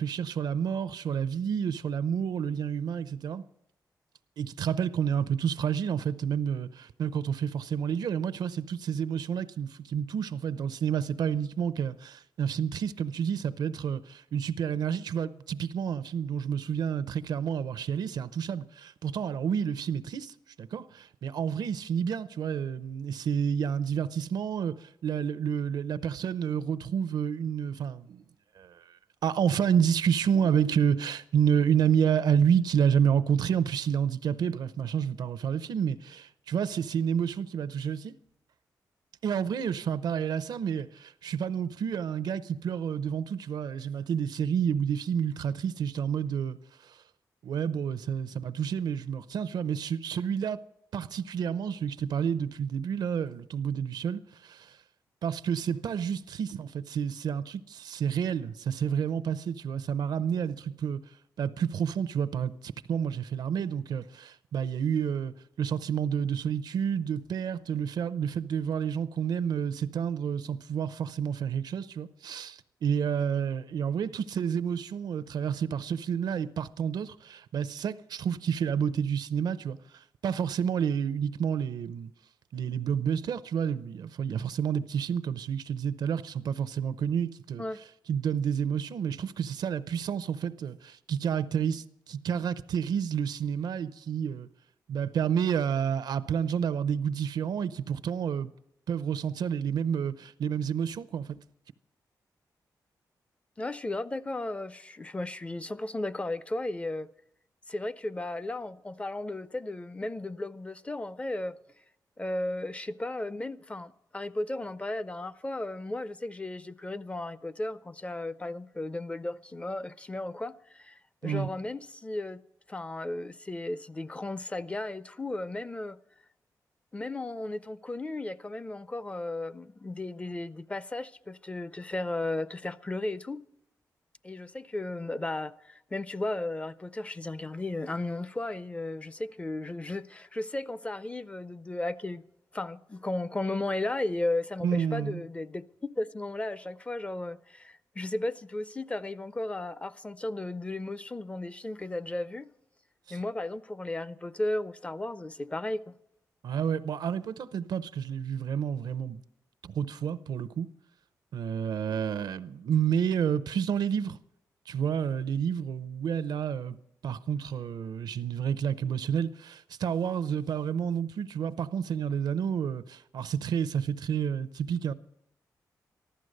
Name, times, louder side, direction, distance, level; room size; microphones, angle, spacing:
voice 1, 0.0-3.4 4.4-28.2 28.6-29.0 29.2-38.2 39.2-46.6 46.8-47.0 47.4-50.6 50.9-54.8 55.2-61.0 61.4-82.1 82.5-87.6 88.1-94.5 94.9-98.5 98.9-101.4 121.2-121.5 144.6-145.2 153.1-153.2 156.4-159.2 159.6-160.7 161.3-164.2 164.7-166.8 167.0-174.9, right 8 dB, 85° right, 0.6 m, -29 dB
voice 2, 103.6-107.1 107.7-111.6 112.2-122.4 122.7-126.0 126.9-133.4 134.2-142.2 142.5-152.5 153.1-155.9, left 2 dB, 20° left, 0.5 m, -35 dB
14.5 x 12.5 x 6.5 m
wide cardioid pair, 110°, 7 cm